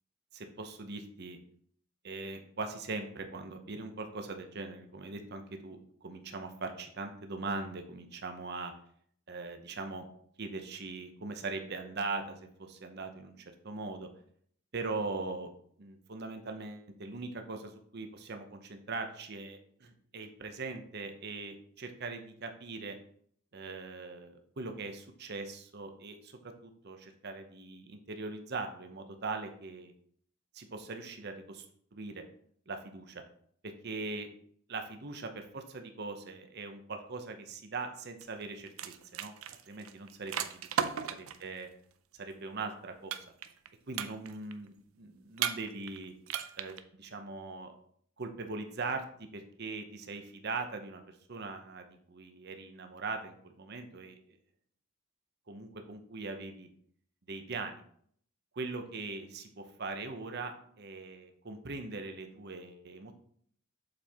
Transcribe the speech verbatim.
Se posso dirti, ehm, quasi sempre quando avviene un qualcosa del genere, come hai detto anche tu, cominciamo a farci tante domande, cominciamo a, ehm, diciamo chiederci come sarebbe andata se fosse andato in un certo modo, però, mhmm, fondamentalmente l'unica cosa su cui possiamo concentrarci è è il presente e cercare di capire, ehm, quello che è successo e soprattutto cercare di interiorizzarlo in modo tale che si possa riuscire a ricostruire la fiducia, perché la fiducia per forza di cose è un qualcosa che si dà senza avere certezze, no, altrimenti non sarebbe fiducia, sarebbe sarebbe un'altra cosa. E quindi non non devi, ehm, diciamo colpevolizzarti perché ti sei fidata di una persona di cui eri innamorata in quel momento e, ehm, comunque con cui avevi dei piani. Quello che si può fare ora è comprendere le tue emo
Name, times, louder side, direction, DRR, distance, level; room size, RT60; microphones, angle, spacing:
voice 1, 0.3-1.4 2.0-8.7 9.3-10.1 10.4-13.3 13.6-14.1 14.7-15.5 15.8-23.0 23.5-29.9 30.5-31.6 31.9-32.2 32.7-33.2 33.6-34.3 34.7-39.3 39.7-41.7 42.1-43.2 43.9-46.1 46.6-47.7 48.2-54.4 55.5-56.7 57.3-57.8 58.5-63.1, right 3 dB, 50° right, 6 dB, 0.8 m, -41 dB
sound 1, 38.2-38.4 38.7-41.4 43.1-43.7 43.9-44.5 45.4-46.0 46.3-46.8, right 8 dB, 80° right, 0.5 m, -35 dB
7.6 x 4.4 x 3.6 m, 0.62 s
head